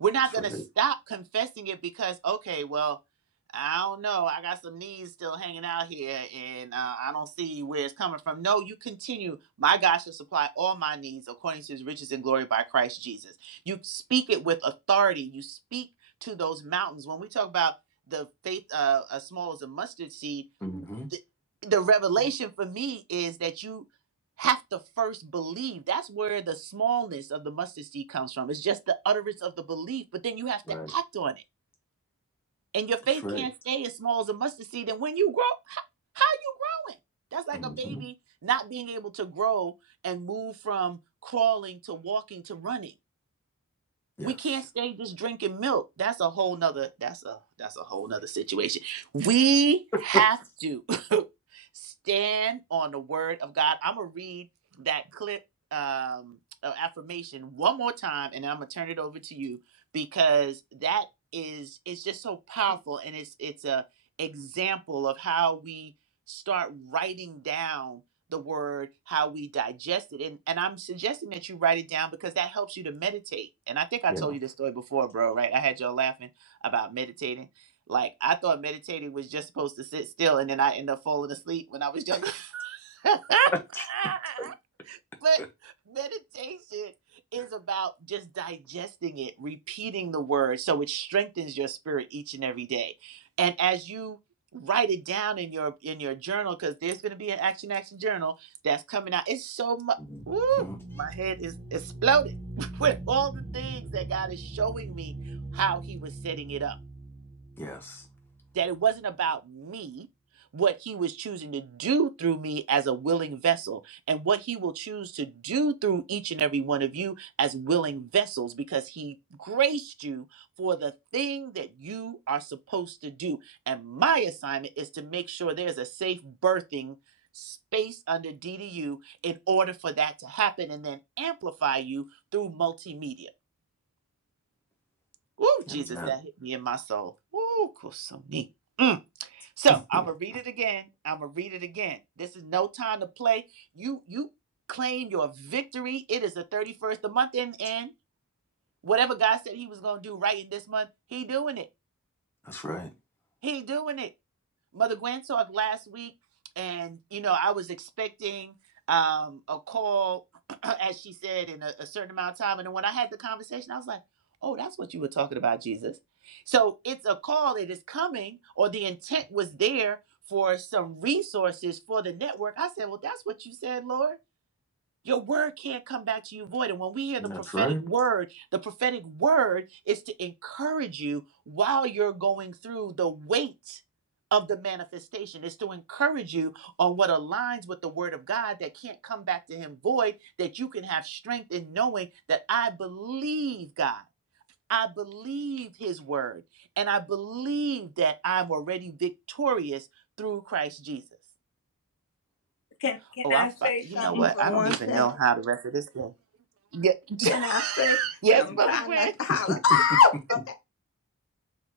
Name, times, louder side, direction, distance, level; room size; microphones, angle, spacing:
voice 1, 0.0-3.0 3.5-15.9 16.2-17.7 18.1-20.4 21.1-21.2 21.6-23.8 24.4-31.4 32.7-35.8 36.2-36.9 37.3-38.1 38.4-39.7 40.0-42.9 44.2-51.3 51.5-54.5 54.8-55.4 55.7-56.4 56.6-59.6 59.9-61.1 61.3-63.8 64.2-65.9 66.3-68.0 68.3-76.3 76.6-77.5 77.9-83.5 83.9-84.5 84.9-85.4 85.9-86.9 87.3-94.2 94.5-98.3 98.6-100.0 100.3-100.7 100.9-105.1 105.5-106.8 108.5-110.1 110.5-126.9 127.4-132.1 132.3-133.3 135.4-138.5 138.8-143.4 143.8-144.3 144.7-147.9 148.8-151.7 153.4-154.1 154.7-156.1 156.6-158.5 158.9-160.2 160.6-164.0 164.4-166.0 166.3-170.0 170.3-174.2 175.1-183.8 184.3-194.0 194.7-196.4 196.8-199.9 200.2-201.0 203.2-206.1 206.7-209.1, right 7 dB, 85° right, 0.5 m, -28 dB
voice 2, 20.6-21.1 30.7-30.9 33.2-33.4 37.5-38.0 44.2-44.3 74.1-74.3 83.8-83.9 84.4-84.5 100.6-100.8 107.6-108.0 135.9-136.1 152.4-152.9 177.2-177.8 209.3-209.8, equal, 10° left, 0.9 m, -34 dB
sound 1, 100.0-108.7, right 2 dB, 30° right, 0.9 m, -40 dB
voice 3, 202.8-205.0 207.3-208.0 208.3-210.5, left 5 dB, 70° left, 0.6 m, -25 dB
4.0 x 3.5 x 3.0 m
head